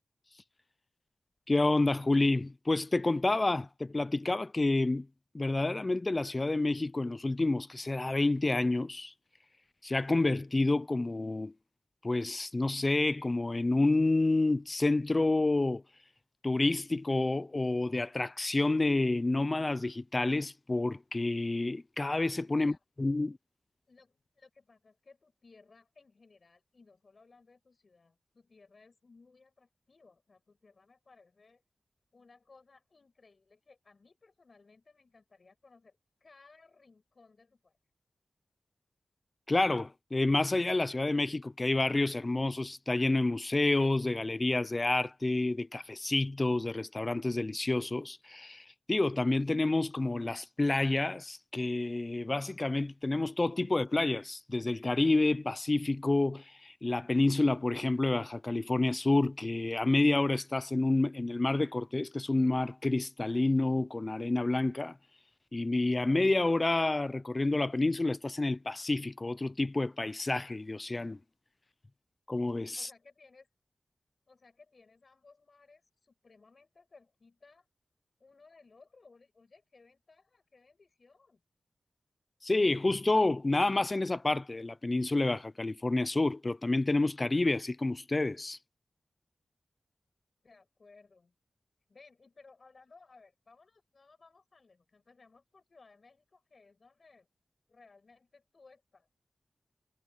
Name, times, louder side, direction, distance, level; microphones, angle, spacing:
voice 1, 1.5-5.1 5.3-9.1 9.8-11.5 12.0-15.8 16.4-23.4 39.5-65.0 65.5-71.2 72.3-72.9 82.4-88.6, left 2 dB, 25° left, 0.5 m, -29 dB
voice 2, 23.9-31.6 32.1-37.8 72.8-73.5 74.3-77.7 78.2-81.4 90.4-91.3 91.9-97.3 97.7-99.1, left 4 dB, 45° left, 7.1 m, -60 dB
wide cardioid pair, 135°, 0 cm